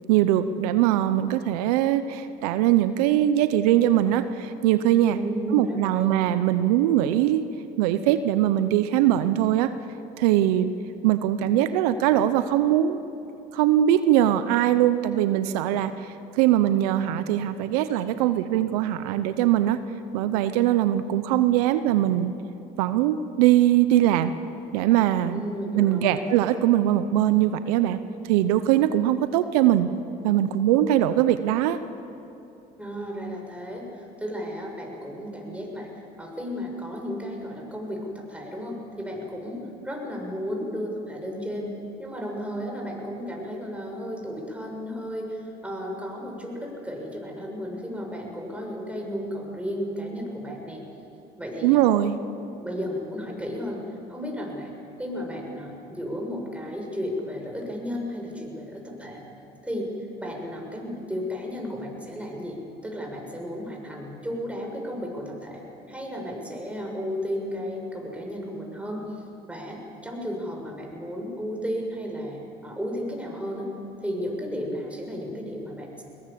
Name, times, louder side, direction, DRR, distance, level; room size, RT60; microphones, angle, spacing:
voice 1, 0.1-5.2 5.5-7.4 7.8-9.7 10.2-10.7 11.0-13.0 13.5-19.8 20.1-22.3 22.8-24.3 24.7-25.4 25.8-28.0 28.2-29.9 30.2-31.8 51.6-52.2, right 12 dB, 85° right, 12 dB, 0.7 m, -21 dB
voice 2, 5.1-6.1 25.3-26.2 32.8-35.9 36.2-50.8 51.4-51.8 52.6-53.8 54.1-54.7 55.0-59.2 59.6-59.9 60.2-65.6 65.9-69.0 69.5-73.7 74.0-76.0, equal, 5° right, 0 dB, 6.8 m, -33 dB
21.5 x 19.0 x 7.5 m, 2.9 s
hypercardioid pair, 70°, 19 cm